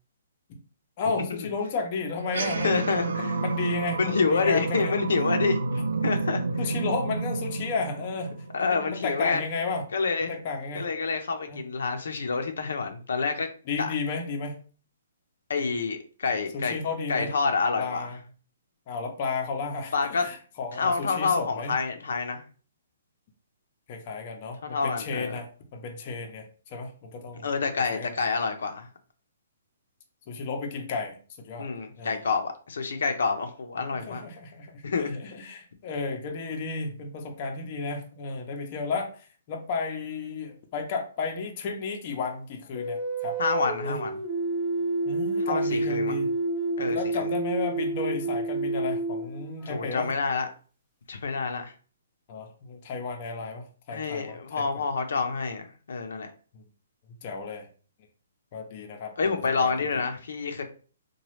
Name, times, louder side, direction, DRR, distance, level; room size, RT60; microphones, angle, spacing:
voice 1, 1.0-4.9 6.6-8.3 8.6-9.9 10.3-10.9 11.5-11.6 13.7-14.6 16.5-17.3 17.8-18.2 18.9-21.8 23.9-27.5 27.9-28.1 30.3-31.7 32.0-32.2 34.1-43.4 43.8-44.0 45.1-46.3 46.8-50.1 52.3-54.8 56.5-56.6 57.2-57.7 58.5-59.1 59.6-60.0, left 4 dB, 35° left, 3 dB, 0.6 m, -33 dB
sound 1, 2.2-8.9, right 3 dB, 90° right, 0.5 m, -30 dB
voice 2, 2.6-3.4 4.0-6.4 8.5-9.4 9.9-10.3 10.7-13.5 13.8-13.9 15.5-16.7 17.1-18.1 19.9-20.2 20.8-22.4 24.6-25.4 27.4-28.9 31.6-34.2 34.8-35.2 43.4-44.2 45.5-46.2 46.8-47.3 49.7-50.5 51.1-51.7 53.9-56.3 59.2-60.6, left 4 dB, 75° left, 6 dB, 0.6 m, -28 dB
sound 2, 42.7-50.1, right 2 dB, 5° right, 0.6 m, -29 dB
3.0 x 2.2 x 3.1 m, 0.39 s
hypercardioid pair, 160°, 0 cm